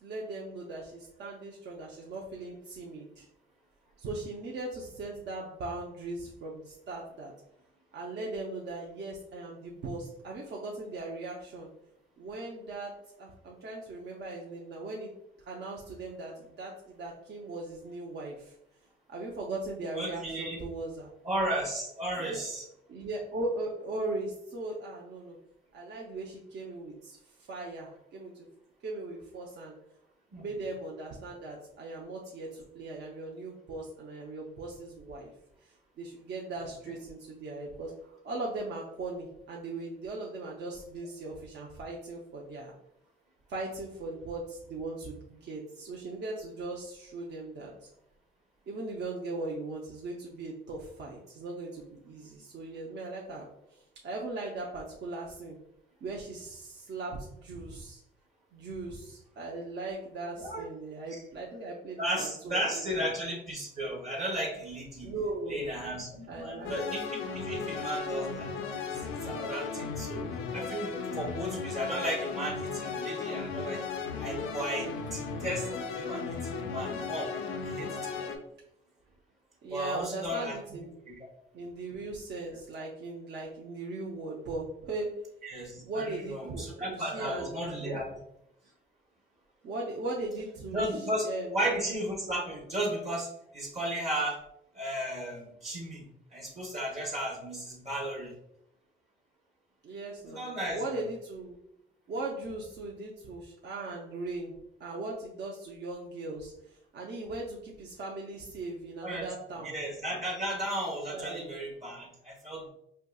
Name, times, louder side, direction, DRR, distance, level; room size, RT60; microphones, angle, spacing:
voice 1, 0.0-3.3 4.0-7.3 7.9-11.7 12.2-12.9 13.2-15.1 15.5-18.5 19.1-21.1 22.2-22.5 22.9-25.4 25.7-27.2 27.5-28.5 28.8-29.8 30.4-35.3 36.0-42.7 43.5-47.9 48.7-53.5 53.7-55.6 56.0-58.0 58.5-63.1 65.0-65.7 66.3-66.7 79.6-80.9 81.5-85.1 85.8-88.0 89.6-91.6 99.8-101.5 102.1-104.5 104.8-109.7 110.1-110.2 111.1-111.5, right 2 dB, 60° right, -2 dB, 0.6 m, -39 dB
voice 2, 20.0-20.6 21.2-22.6 30.3-30.5 60.4-60.6 62.0-65.1 65.5-68.5 68.9-70.2 70.5-73.8 74.2-77.3 77.6-78.3 79.6-81.3 85.4-88.1 90.7-94.4 94.7-98.3 100.3-101.0 109.0-109.3 109.6-112.7, right 1 dB, 35° right, -2 dB, 0.9 m, -35 dB
sound 1, 66.6-78.4, left 5 dB, 85° left, 0.5 m, -36 dB
4.6 x 2.7 x 2.2 m, 0.77 s
cardioid pair, 90°, 20 cm